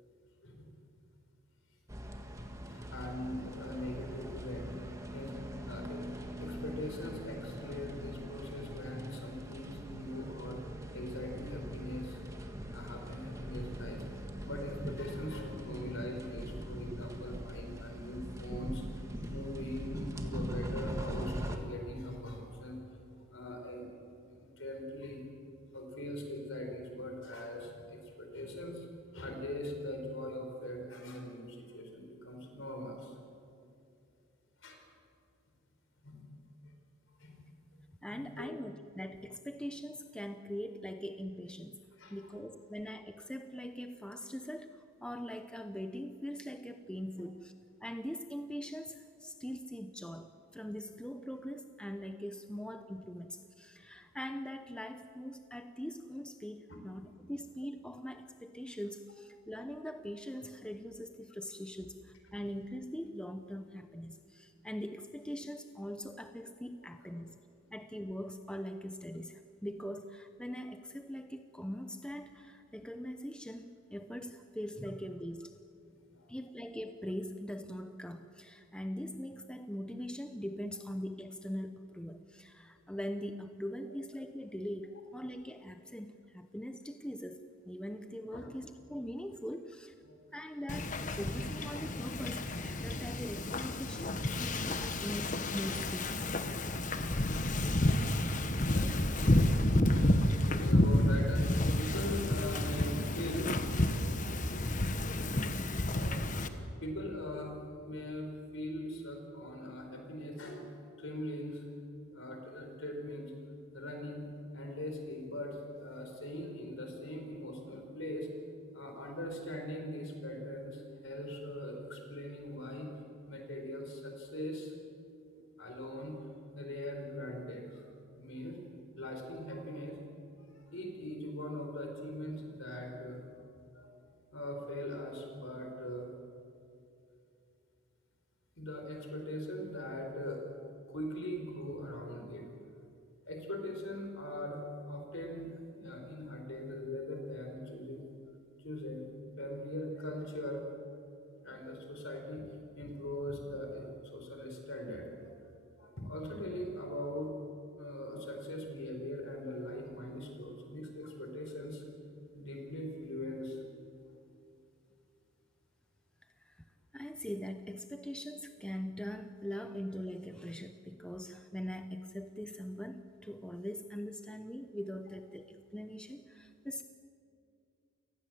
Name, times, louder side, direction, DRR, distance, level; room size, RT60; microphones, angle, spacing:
voice 1, 0.4-0.7 2.7-4.8 5.1-5.3 5.7-6.1 6.4-10.6 10.9-12.2 12.7-23.0 23.3-23.9 24.3-25.2 25.7-28.9 29.1-33.1 34.6-34.8 36.0-36.3 37.2-37.4 38.1-38.5 42.0-42.2 56.7-56.8 67.1-67.2 67.6-67.7 76.1-76.3 88.3-88.5 90.0-90.2 98.7-99.2 99.6-100.1 100.5-104.9 105.9-106.3 106.8-110.7 111.0-111.7 112.1-113.3 113.7-118.3 118.7-122.9 123.2-124.7 125.6-126.2 126.5-127.9 128.2-128.6 129.0-130.0 130.7-133.4 133.7-136.1 138.6-140.4 140.9-142.5 143.3-148.1 148.6-149.1 149.4-150.7 150.9-151.0 151.4-152.4 152.7-157.3 157.8-161.8 162.3-163.6, left 1 dB, 70° left, 4 dB, 4.9 m, -41 dB
sound 1, 1.9-21.6, equal, 15° right, 1.7 m, -42 dB
voice 2, 38.0-41.8 42.1-47.5 47.8-67.4 67.7-75.5 76.3-89.9 90.3-96.3 166.4-166.6 166.9-176.8, equal, 5° left, 7 dB, 0.8 m, -42 dB
Wind / Ocean, 90.7-106.5, left 1 dB, 35° left, 1.3 m, -31 dB
28.0 x 19.5 x 7.9 m, 2.6 s
head